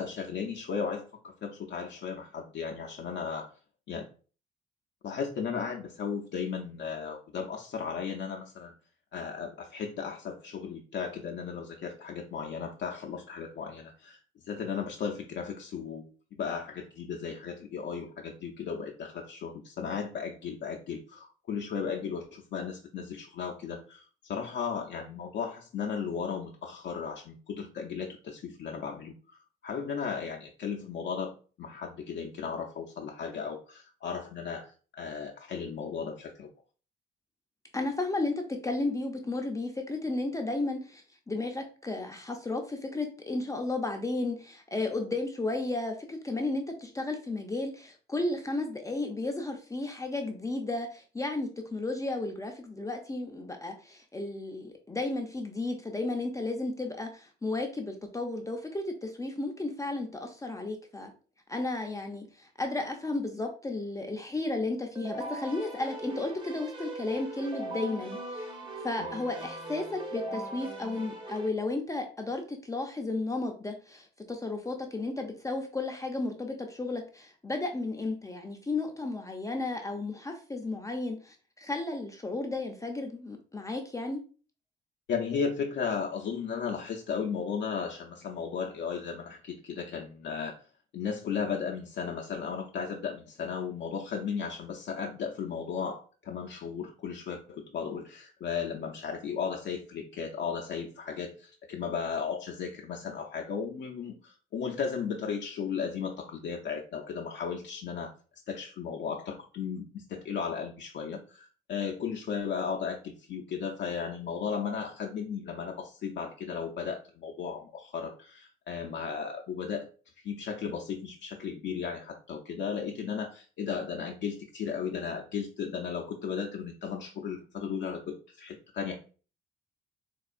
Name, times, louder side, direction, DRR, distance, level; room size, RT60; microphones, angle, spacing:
voice 1, 0.0-3.5 3.9-4.1 5.0-8.7 9.1-14.2 14.5-36.5 69.0-69.1 85.1-90.6 90.9-108.1 108.5-119.9 120.2-129.0, left 6 dB, 65° left, 1 dB, 0.5 m, -35 dB
voice 2, 37.7-61.1 61.5-68.5 68.8-81.4 81.6-84.2, left 2 dB, 15° left, 3 dB, 0.5 m, -33 dB
Keyboard (musical), 64.9-71.5, right 1 dB, 25° right, 0.9 m, -39 dB
4.3 x 2.3 x 2.4 m, 0.37 s
cardioid pair, 90°, 20 cm